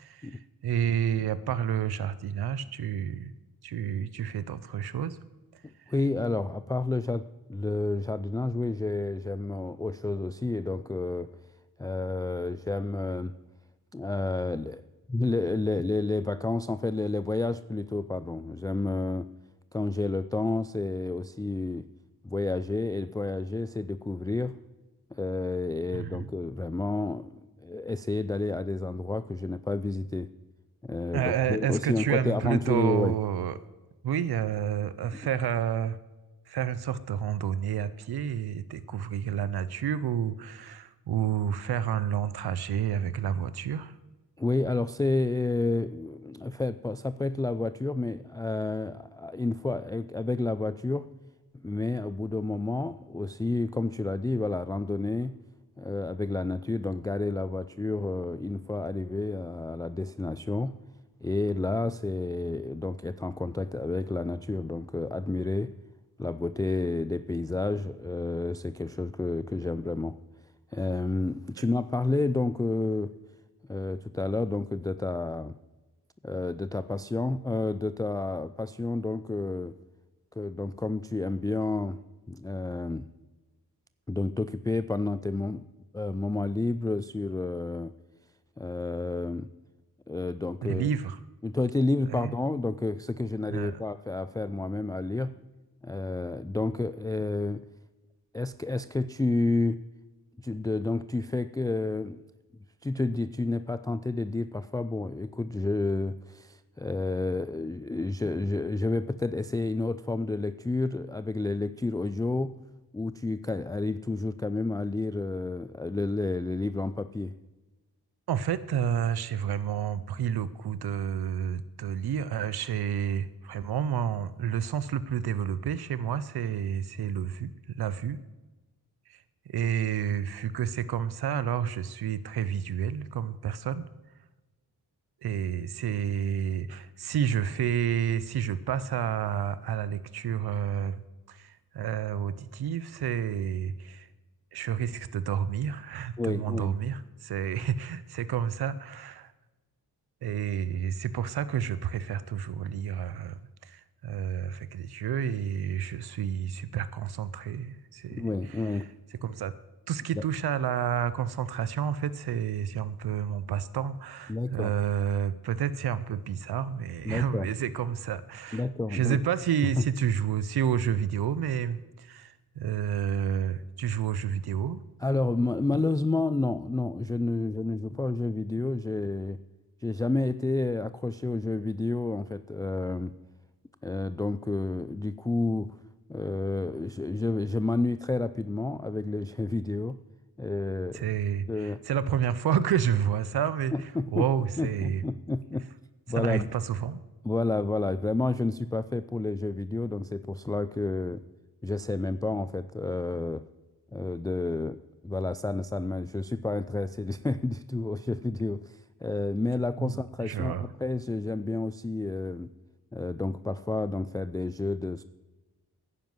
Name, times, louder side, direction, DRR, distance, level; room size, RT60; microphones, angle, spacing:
voice 1, 0.0-3.3 3.6-5.2 5.5-5.6 25.9-26.3 31.1-33.6 34.0-36.0 36.5-43.9 71.6-71.7 90.6-91.2 92.2-92.3 93.5-93.8 118.3-128.2 129.1-133.9 135.2-141.0 141.3-144.1 144.5-149.3 150.2-158.9 159.2-159.6 159.9-174.8 190.9-195.0 196.1-197.0 209.8-210.7, right 9 dB, 85° right, 16 dB, 0.6 m, -30 dB
voice 2, 5.9-11.3 11.8-13.4 13.9-14.8 15.1-19.3 19.7-21.9 22.2-24.6 25.1-27.3 27.6-30.3 30.8-33.1 35.1-35.2 44.4-51.1 51.5-55.3 55.8-60.8 61.2-65.7 66.2-70.2 70.7-73.1 73.7-75.5 76.2-79.8 80.4-82.0 82.3-83.1 84.1-85.7 85.9-87.9 88.6-89.5 90.1-90.9 91.4-95.3 95.8-97.6 98.3-99.8 100.4-102.2 102.8-112.6 112.9-117.4 146.2-146.8 158.1-158.9 160.2-160.3 164.3-164.7 167.1-167.5 168.5-169.2 169.8-169.9 175.0-179.4 179.8-183.2 183.8-185.8 186.1-190.0 190.4-191.0 191.5-191.8 193.7-194.3 194.6-195.7 196.1-196.5 197.2-201.2 201.6-203.5 203.9-212.5 212.9-215.0, left 2 dB, 10° left, 13 dB, 0.3 m, -30 dB
10.5 x 9.7 x 7.6 m, 1.2 s
wide cardioid pair, 80°, 37 cm